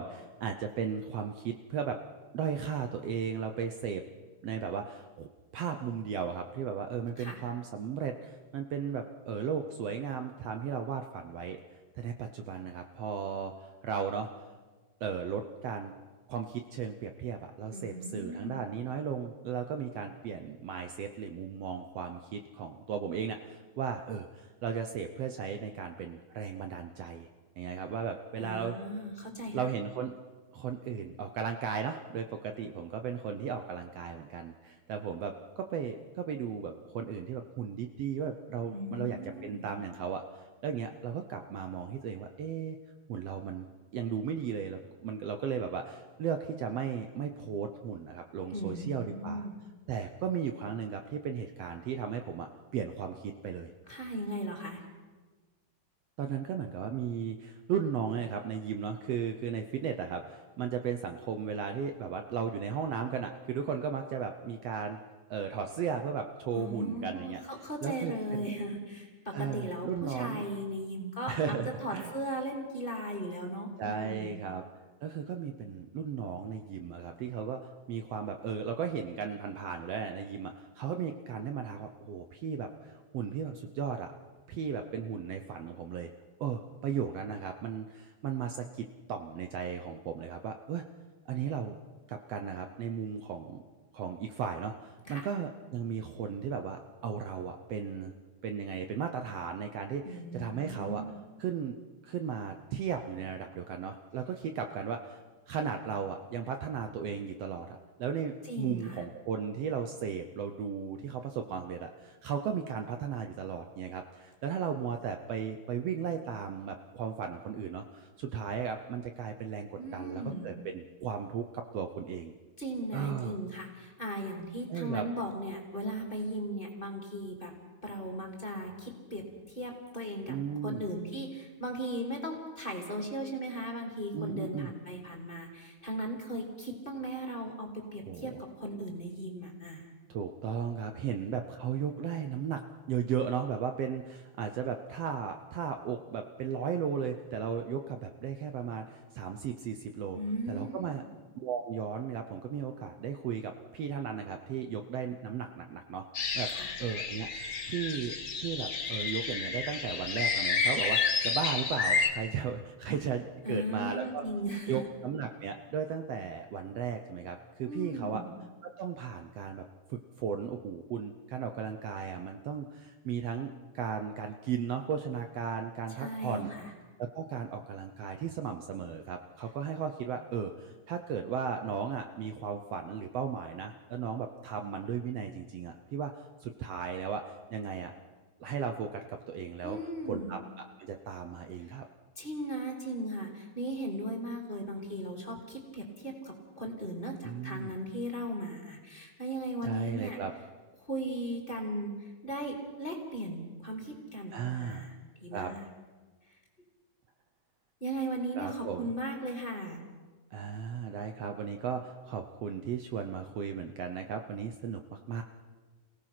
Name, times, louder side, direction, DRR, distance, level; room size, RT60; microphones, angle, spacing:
voice 1, 0.0-2.0 2.3-4.0 4.4-5.3 5.5-11.6 12.0-14.5 15.0-15.9 16.3-27.3 27.6-28.8 29.5-30.1 30.5-42.8 43.1-43.6 43.9-49.5 49.9-53.7 56.2-65.0 65.3-67.4 67.8-68.4 69.3-70.4 71.3-72.1 73.8-74.6 75.0-84.1 84.5-86.1 86.4-90.8 91.3-91.8 92.1-93.6 93.9-98.1 98.4-101.0 101.4-101.7 102.0-105.2 105.5-122.3 122.9-123.4 124.7-125.1 130.3-130.9 134.1-134.7 138.1-138.4 140.1-142.6 142.9-150.2 150.5-151.0 151.3-156.0 156.3-164.2 164.7-168.2 168.6-169.6 169.9-176.5 177.0-186.1 186.4-187.9 188.4-189.8 190.1-191.8 197.2-197.7 199.6-200.3 204.3-204.9 205.3-205.5 208.4-208.9 210.3-215.2, right 7 dB, 70° right, 6 dB, 1.8 m, -36 dB
voice 2, 17.7-18.6 28.3-29.6 38.7-39.7 48.5-49.7 53.9-54.8 66.5-71.5 71.8-74.4 95.0-95.3 100.0-101.2 108.5-109.0 119.8-120.5 122.6-127.5 127.8-130.4 130.6-139.9 150.1-151.1 156.5-156.7 163.4-164.8 167.7-168.3 175.9-176.7 189.6-190.4 191.6-191.7 192.2-200.2 200.8-204.9 205.2-205.7 207.8-209.8, right 1 dB, 20° left, 1 dB, 2.7 m, -37 dB
sound 1, 156.1-162.1, left 5 dB, 45° left, 1.0 m, -30 dB
28.0 x 17.0 x 5.9 m, 1.3 s
omnidirectional pair, 3.3 m